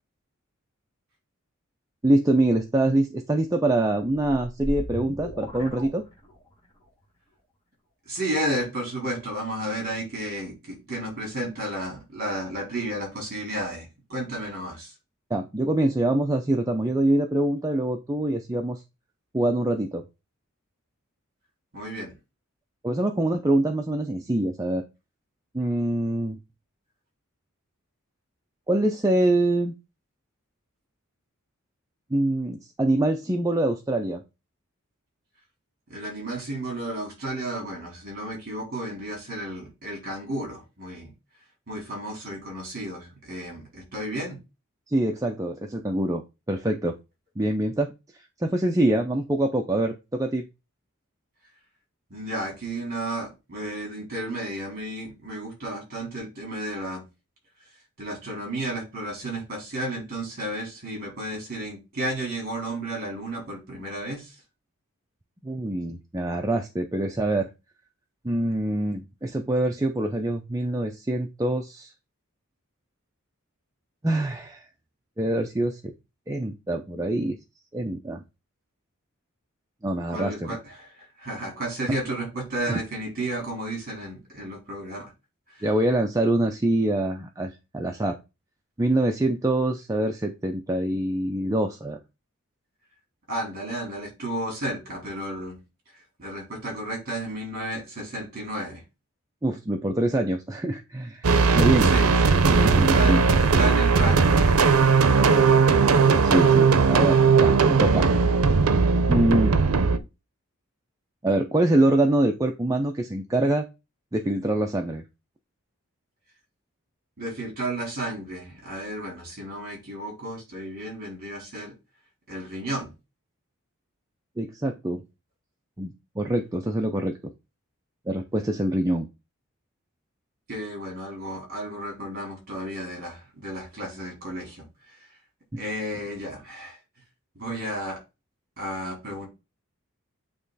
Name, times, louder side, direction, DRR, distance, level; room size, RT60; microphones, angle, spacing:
voice 1, 2.0-6.0 15.3-18.8 19.3-20.0 22.8-24.8 25.5-26.4 28.7-29.7 32.1-34.2 44.9-46.2 46.5-46.9 47.4-47.9 48.4-50.5 65.4-67.5 68.2-71.9 74.0-74.7 75.2-75.8 76.3-77.4 77.7-78.2 79.8-80.5 82.7-82.8 85.6-88.2 88.8-92.0 99.4-101.9 102.5-103.2 106.2-108.1 109.1-109.6 111.2-113.6 114.1-115.0 124.4-125.0 125.8-127.2 128.1-129.1 135.5-135.6, right 1 dB, 15° right, 3 dB, 0.5 m, -25 dB
sound 1, 3.9-6.7, equal, 25° left, 1.9 m, -36 dB
voice 2, 8.1-14.9 21.7-22.1 35.9-41.1 41.7-44.4 52.1-57.0 58.0-64.4 80.1-85.1 85.5-85.6 93.3-95.6 96.2-98.8 101.8-102.5 102.7-105.8 117.2-121.7 122.3-122.9 130.5-135.0 135.6-136.8 137.4-138.0 138.6-139.3, right 1 dB, 45° right, -1 dB, 3.8 m, -33 dB
sound 2, 101.2-110.0, right 4 dB, 75° right, 0.6 m, -18 dB
8.7 x 3.0 x 4.0 m, 0.27 s
head